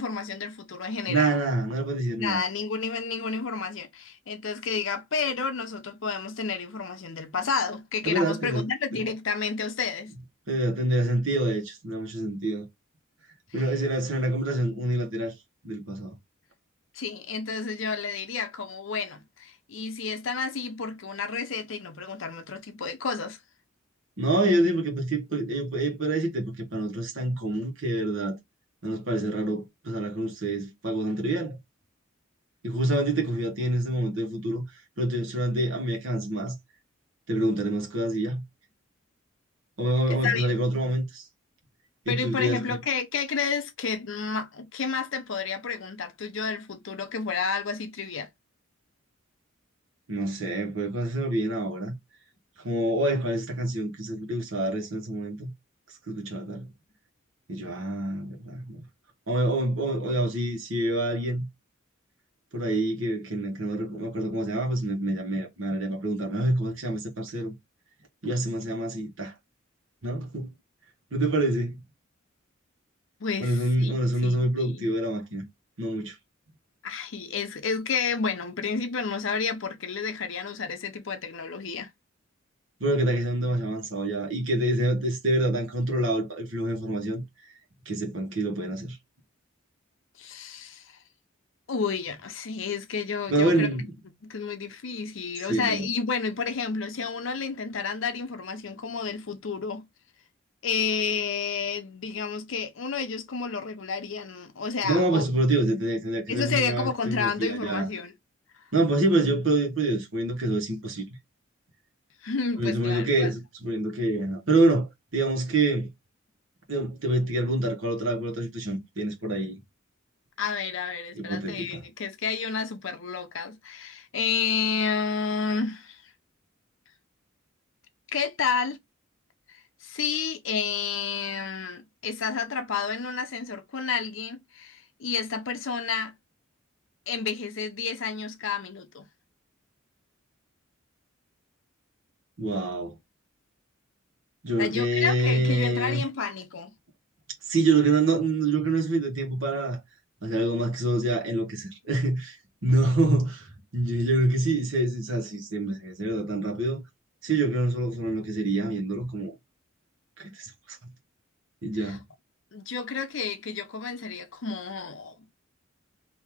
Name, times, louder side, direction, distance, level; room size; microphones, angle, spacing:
voice 1, 0.0-1.3 2.2-10.1 16.9-23.4 40.1-40.6 42.1-48.3 73.2-74.9 76.8-81.9 90.2-91.0 91.7-93.7 94.2-99.8 100.6-105.3 106.3-108.1 112.2-113.3 120.4-126.1 128.1-128.8 129.5-136.1 137.1-139.0 144.6-146.7 161.8-162.0 162.5-165.2, left 5 dB, 65° left, 0.6 m, -30 dB
voice 2, 1.1-2.4 8.0-8.6 10.5-12.7 13.5-15.3 15.6-16.1 24.2-28.4 28.8-31.6 32.6-34.6 35.0-36.5 37.3-38.4 39.8-41.3 42.0-42.6 50.1-51.9 52.6-55.5 56.1-56.7 57.5-58.8 59.3-61.5 62.5-67.5 68.2-69.3 70.0-70.5 71.1-71.8 73.4-75.4 75.8-76.1 82.8-87.2 87.8-89.0 93.3-93.9 95.5-95.9 104.8-107.9 108.7-111.1 112.6-115.9 116.7-119.6 121.1-121.8 142.4-142.9 144.4-146.0 147.5-149.8 150.2-152.4 152.6-156.8 157.2-159.3 160.2-160.8 161.6-162.0, right 2 dB, 65° right, 1.2 m, -26 dB
2.9 x 2.8 x 3.5 m
head